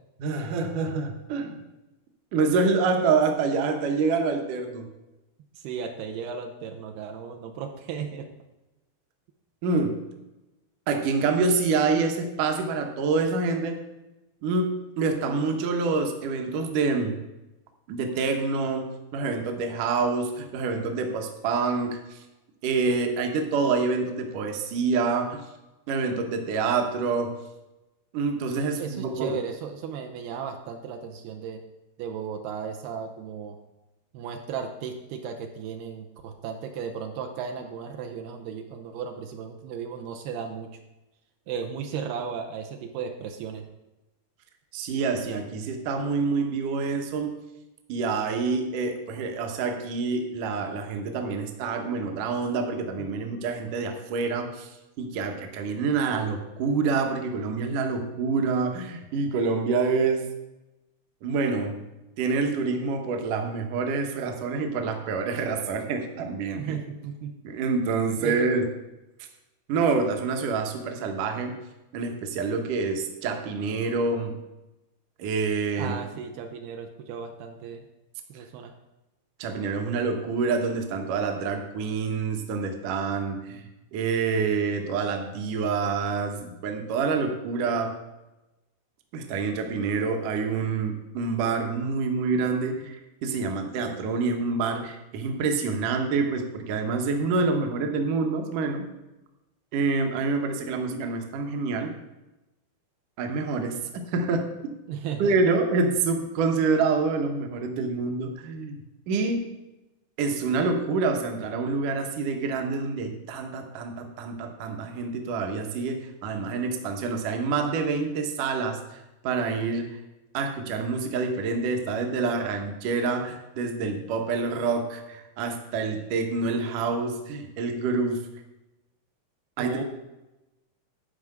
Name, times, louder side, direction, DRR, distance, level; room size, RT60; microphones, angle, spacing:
voice 1, 0.2-1.6 2.3-4.9 9.6-10.0 10.9-13.8 14.4-17.2 17.9-22.2 22.6-25.4 25.9-27.3 28.1-29.3 44.7-47.3 47.9-54.7 55.0-60.3 61.2-61.8 62.2-66.8 67.4-68.6 69.7-71.6 71.9-74.3 75.2-76.0 79.4-88.0 89.1-98.9 99.7-101.9 103.2-104.5 105.2-108.8 109.1-109.5 110.2-120.0 120.3-128.2 129.6-129.8, right 4 dB, 65° right, 4 dB, 2.4 m, -27 dB
voice 2, 5.5-8.3 28.8-31.6 32.0-33.6 34.1-40.7 41.5-43.7 66.6-67.3 68.2-68.5 75.8-77.8 78.3-78.7 104.9-105.4 129.6-129.8, right 6 dB, 80° right, 5 dB, 2.7 m, -35 dB
12.0 x 4.9 x 7.9 m, 1.0 s
omnidirectional pair, 4.6 m